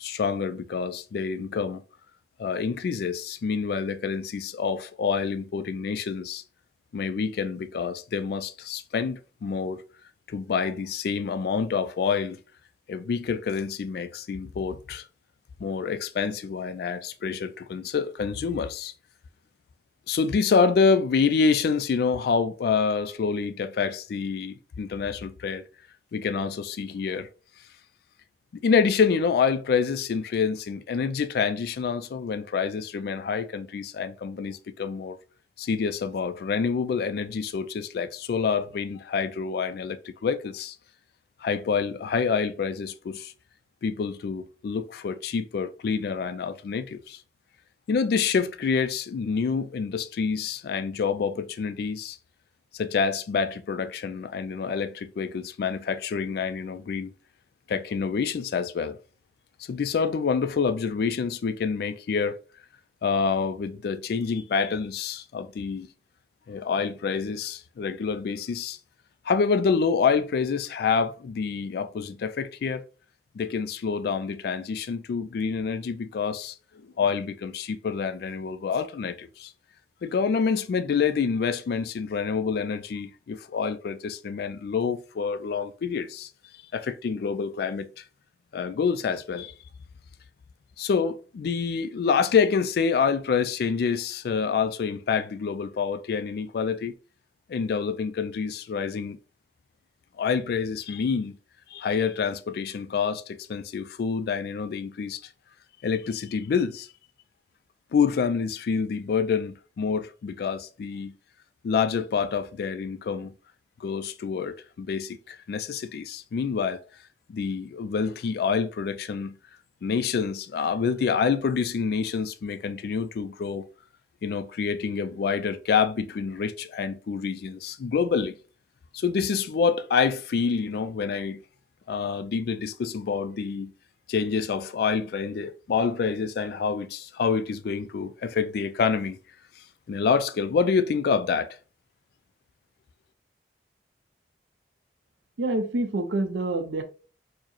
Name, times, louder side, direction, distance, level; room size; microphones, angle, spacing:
voice 1, 0.0-1.8 2.4-6.4 6.9-9.8 10.3-12.4 12.9-15.0 15.6-18.9 20.1-25.6 26.1-27.3 28.5-35.2 35.6-40.8 41.4-43.3 43.8-47.2 47.9-52.2 52.7-57.1 57.7-59.0 59.7-62.4 63.0-65.9 66.5-68.8 69.3-72.9 73.3-79.5 80.0-86.3 86.7-88.0 88.5-89.5 90.8-96.9 97.5-99.2 100.2-101.4 101.7-105.2 105.8-106.9 107.9-111.1 111.6-113.3 113.8-116.8 117.3-119.4 119.8-123.7 124.2-128.3 128.9-131.4 131.9-133.7 134.1-139.2 139.9-141.5, left 5 dB, 60° left, 0.3 m, -27 dB
voice 2, 145.4-146.8, right 2 dB, 90° right, 0.5 m, -27 dB
4.5 x 2.0 x 2.9 m
head